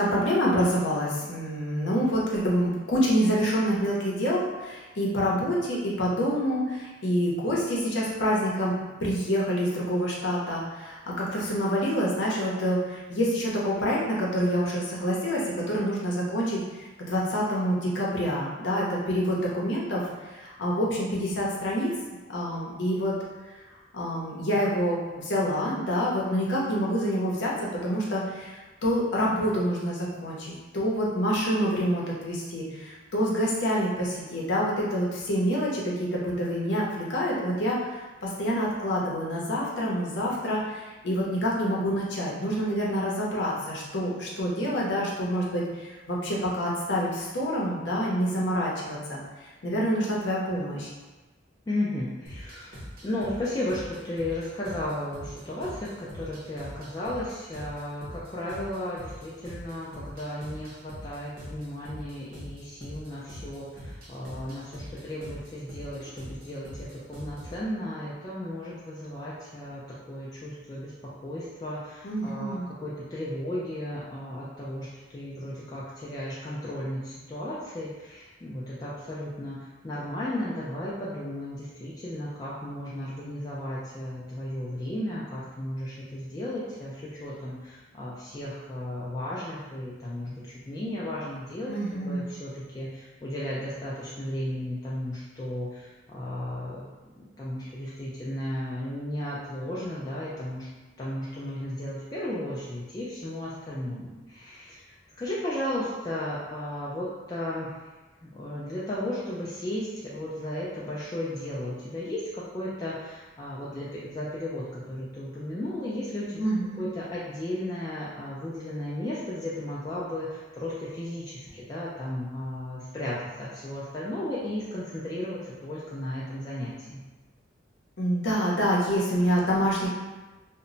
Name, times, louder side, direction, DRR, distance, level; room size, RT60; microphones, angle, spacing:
voice 1, 0.0-8.7 9.0-20.0 20.3-21.9 22.3-23.1 23.9-27.5 27.8-49.2 49.6-50.9 72.0-72.7 91.7-92.3 116.4-116.9 128.0-129.9, equal, 65° left, -4 dB, 0.6 m, -27 dB
voice 2, 51.7-69.8 70.1-70.9 71.2-96.9 97.2-100.7 101.0-107.7 108.2-116.4 116.7-127.0, left 1 dB, 20° left, -8 dB, 0.3 m, -34 dB
sound 1, 52.3-67.6, equal, 50° right, 0.6 m, -43 dB
2.1 x 2.0 x 3.7 m, 1.2 s
head